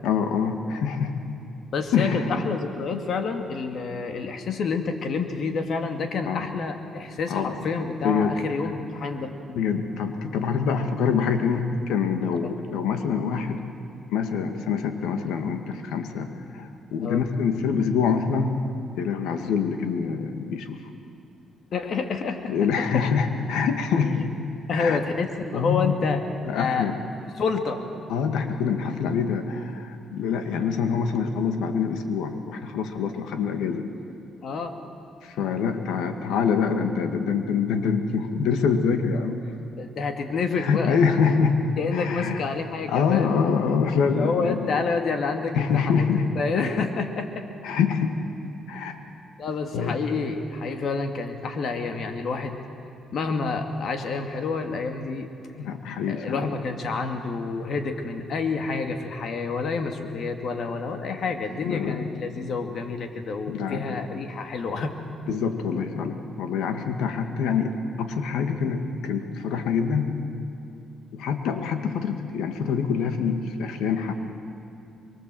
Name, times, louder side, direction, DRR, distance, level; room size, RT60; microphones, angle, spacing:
voice 1, 0.0-1.2 1.9-2.3 6.3-6.5 7.3-7.5 8.0-8.4 9.5-13.6 14.1-18.6 19.0-20.8 22.5-24.3 24.7-25.0 25.5-26.1 26.4-27.0 28.1-33.9 35.2-39.7 40.6-41.6 41.9-42.4 42.9-44.8 45.5-46.3 47.6-48.2 48.7-49.0 49.7-50.0 55.6-56.5 61.6-62.0 62.4-62.5 63.5-63.9 65.3-70.1 71.1-74.1, left 6 dB, 90° left, 6 dB, 2.0 m, -25 dB
voice 2, 1.7-9.3 17.0-17.2 21.7-22.5 22.9-23.0 24.7-26.2 26.5-26.9 27.4-27.8 34.4-34.8 39.8-41.0 41.8-43.3 44.1-46.1 46.4-47.4 49.4-52.6 53.1-55.3 56.1-65.0, left 4 dB, 60° left, 5 dB, 2.4 m, -28 dB
24.0 x 24.0 x 7.8 m, 2.7 s
cardioid pair, 90°, 0 cm